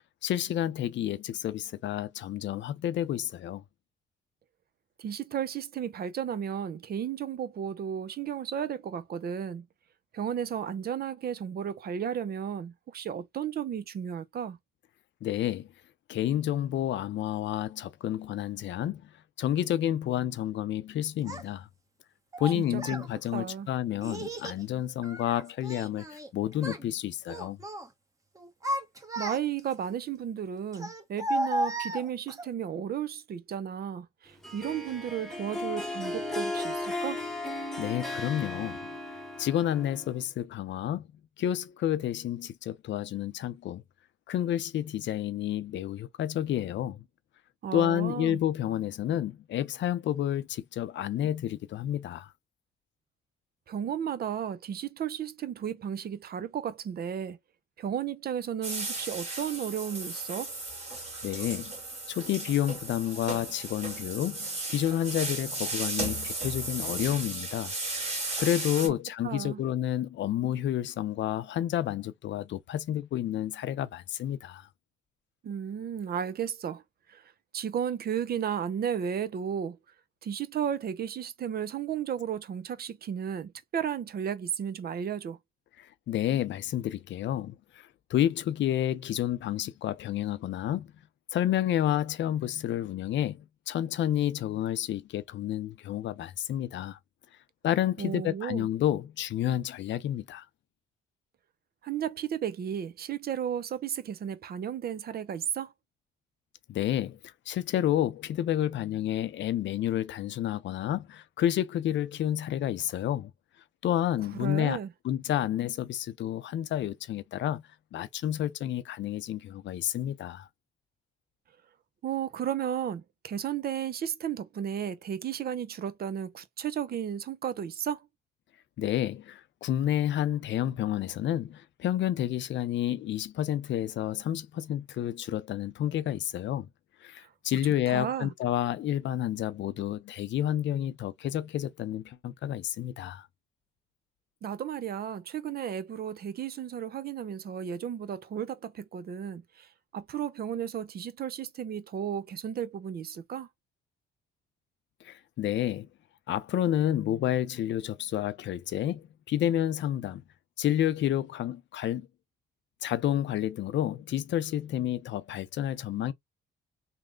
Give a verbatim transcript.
실시간 대기 예측 서비스가 점점 확대되고 있어요. 디지털 시스템이 발전하면 개인정보 보호도 신경을 써야 될 것 같거든. 병원에서 안전하게 정보를 관리하려면 혹시 어떤 점이 중요할까? 네, 개인정보 암호화와 접근 권한 제한, 정기적인 보안 점검이 필수입니다. 본인 진짜 인증 과정을 그렇겠다. 추가하면 안전성과 편리함을 모두 높일 수 있어요. 나이가 많으신 분들은 앱이나 비대면 시스템이 어려울 수도 있잖아. 이런 분들을 도와줄 방법도 혹시 있을까? 네, 그럼요. 직원 안내 서비스 강화, 키오스크 대신 직접 도와주는 창구, 큰 글씨 디자인이 매우 효과적이에요. 또한 아, 일부 병원에서는 앱 사용법을 직접 안내해 드리기도 합니다. 병원마다 디지털 시스템 도입 방식이 다를 것 같은데, 병원 입장에서는 혹시 어떤 어려움이 있어? 네, 초기 비용 부담과 직원 교육, 기존 환자들의 거부감이 대표적인 어려움입니다. 그래도 그렇겠다. 장기적으로는 업무 효율성과 환자 만족도가 높아지고 있는 사례가 많습니다. 음, 알겠어. 직원 교육이나 안내 외에도 디지털 대기 시스템을 성공적으로 정착시키는 특별한 전략이 있으면 좀 알려줘. 네, 말씀드릴게요. 도입 초기에 기존 방식과 병행하거나 설명회와 체험 부스를 운영해 천천히 적응할 수 있게 돕는 경우가 많습니다. 빠른 피드백 오, 반영도 중요한 전략입니다. 환자 피드백이 실제로 서비스 개선에 반영된 사례가 있어? 네, 실제로 피드백을 반영해 앱 메뉴를 단순화하거나 글씨 크기를 키운 사례가 있어요. 또한 문내, 그래. 문자 안내 서비스도 환자 요청에 따라 맞춤 설정이 가능해진 경우가 있습니다. 어, 그러면 개선된 시스템 덕분에 대기 시간이 줄었다는 구체적인 성과도 있어? 네, 국내 한 대형 병원에서는 평균 대기 시간이 이십 퍼센트에서 삼십 퍼센트 줄었다는 통계가 있어요. 어, 진료 예약 좋다. 환자와 일반 환자 모두 대기 환경이 더 쾌적해졌다는 평가가 있습니다. 나도 말이야, 최근에 앱으로 대기 순서를 확인하면서 예전보다 덜 답답했거든. 앞으로 병원에서 디지털 시스템이 더 개선될 부분이 있을까? 네, 앞으로는 모바일 진료 접수와 결제, 비대면 상담, 진료 기록 관- 관- 자동 관리 등으로 디지털 시스템이 더 발전할 전망입니다.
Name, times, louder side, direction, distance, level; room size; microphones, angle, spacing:
voice 1, 0.2-3.6 15.2-15.7 16.1-19.1 19.4-21.7 22.4-27.6 37.8-38.8 39.4-41.1 41.4-43.8 44.3-47.0 47.7-52.3 61.2-61.7 62.1-67.7 68.4-74.7 85.8-90.9 91.3-97.0 97.6-100.5 106.7-107.2 107.5-113.3 113.8-114.8 115.0-117.6 117.9-120.5 128.8-136.7 137.0-143.3 155.0-155.9 156.3-160.2 160.6-162.1 162.8-166.1, left 11 dB, 65° left, 0.5 m, -30 dB
voice 2, 5.0-9.7 10.1-14.6 22.5-22.8 23.3-23.7 29.2-37.2 47.6-48.4 53.7-57.4 57.8-60.5 68.8-68.9 69.2-69.6 75.4-76.8 77.1-79.8 80.2-85.4 98.0-98.7 101.8-105.7 114.3-114.9 122.0-128.1 137.2-137.3 137.9-138.3 144.4-153.5, right 9 dB, 50° right, 0.6 m, -34 dB
Child speech kid speaking, 21.3-21.4 22.3-23.1 24.0-24.6 25.0-26.3 26.5-26.9 27.3-27.9 28.4-29.7 30.7-32.5, equal, 15° right, 1.0 m, -34 dB
Harp, 34.4-40.2, left 2 dB, ahead, 1.0 m, -35 dB
sound 1, 58.6-68.9, right 2 dB, 35° right, 1.9 m, -35 dB
3.3 x 2.2 x 3.7 m
cardioid pair, 90°, 20 cm